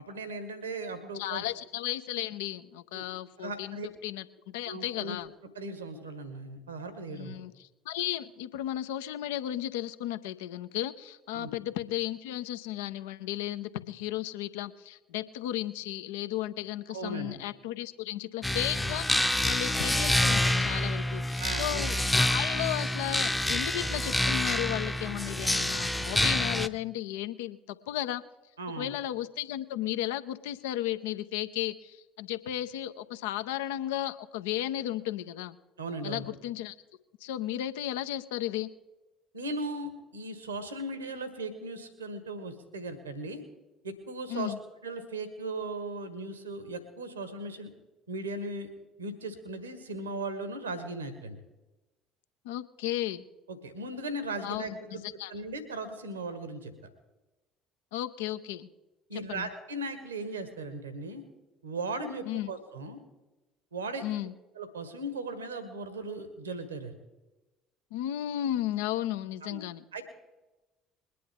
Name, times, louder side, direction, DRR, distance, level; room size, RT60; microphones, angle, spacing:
voice 1, 0.0-1.4 2.9-3.0 3.4-3.9 4.6-5.2 5.5-7.3 11.3-11.5 16.9-17.3 21.4-21.9 28.6-29.0 35.8-36.2 39.3-43.4 43.8-44.5 44.8-47.7 48.1-48.7 49.0-51.4 53.5-55.0 55.3-56.7 59.1-61.2 61.6-63.0 63.7-64.0 64.5-66.9 69.4-69.6 69.9-70.0, right 2 dB, 80° right, 10 dB, 1.5 m, -37 dB
voice 2, 1.1-3.8 4.0-5.3 7.1-28.2 28.8-35.6 36.0-36.7 37.2-38.7 44.3-44.6 52.4-53.2 54.4-55.3 57.9-58.7 59.1-59.5 62.3-62.5 64.0-64.3 67.9-69.8, left 13 dB, 65° left, 12 dB, 0.7 m, -34 dB
sound 1, 18.4-26.7, left 1 dB, 5° left, 0.7 m, -27 dB
22.0 x 10.5 x 3.6 m, 1.1 s
figure-of-eight pair, 55°, 0 cm